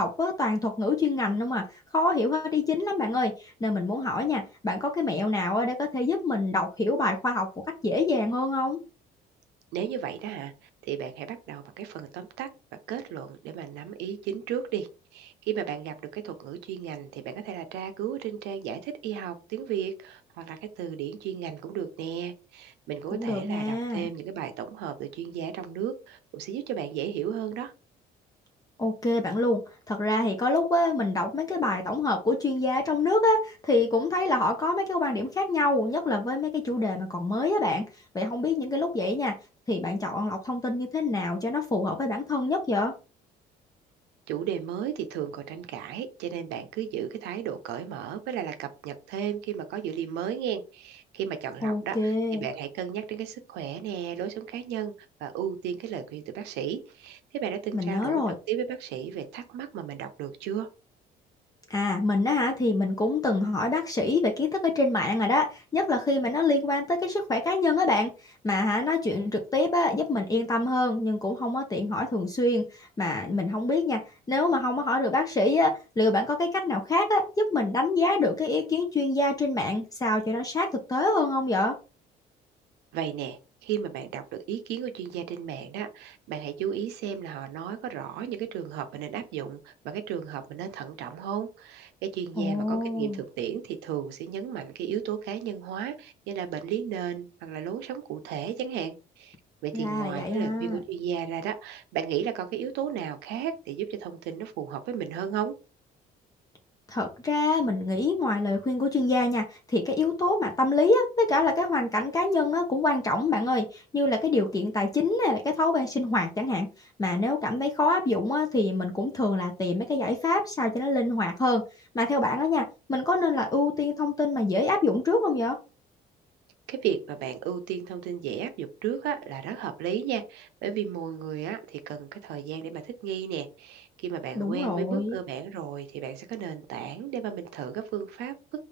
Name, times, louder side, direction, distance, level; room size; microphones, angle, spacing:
voice 1, 0.0-1.6 1.9-7.5 7.8-8.8 23.1-24.1 28.8-37.8 38.1-39.4 39.7-42.9 51.6-52.5 57.7-58.3 61.7-74.0 74.3-81.8 92.4-93.2 99.7-100.8 106.9-121.6 121.9-125.6 134.4-135.2, left 2 dB, 20° left, 0.6 m, -26 dB
voice 2, 9.7-10.5 10.8-12.5 12.9-27.7 44.3-54.9 55.2-58.2 58.5-60.7 82.9-99.4 99.6-105.5 126.7-138.3, right 9 dB, 90° right, 0.6 m, -34 dB
3.9 x 2.5 x 3.3 m
cardioid pair, 110°, 17 cm